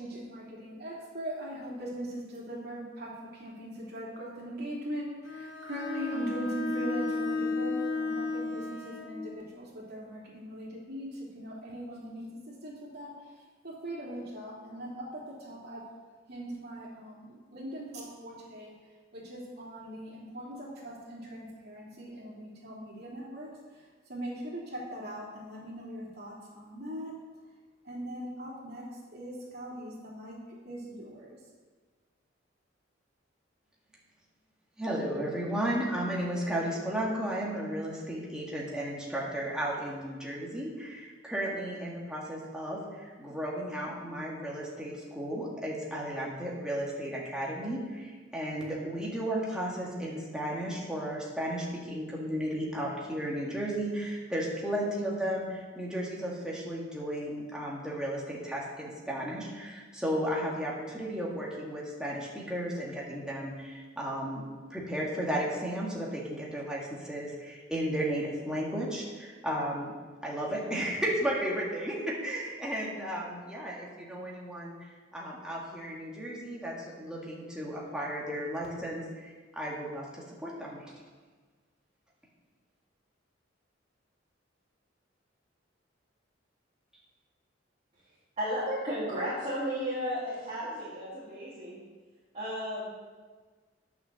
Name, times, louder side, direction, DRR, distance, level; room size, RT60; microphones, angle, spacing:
voice 1, 0.0-13.2 13.6-15.9 16.3-18.7 19.1-23.5 24.1-27.1 27.8-30.4 30.6-31.4, right 1 dB, 55° right, -4 dB, 3.0 m, -40 dB
Bowed string instrument, 5.2-9.2, left 3 dB, 85° left, 1.4 m, -33 dB
voice 2, 34.8-64.5 64.7-69.9 70.2-80.8, right 1 dB, 5° right, -5 dB, 2.1 m, -34 dB
voice 3, 88.4-91.8 92.3-92.9, equal, 35° right, -10 dB, 3.0 m, -33 dB
8.8 x 6.7 x 7.0 m, 1.4 s
head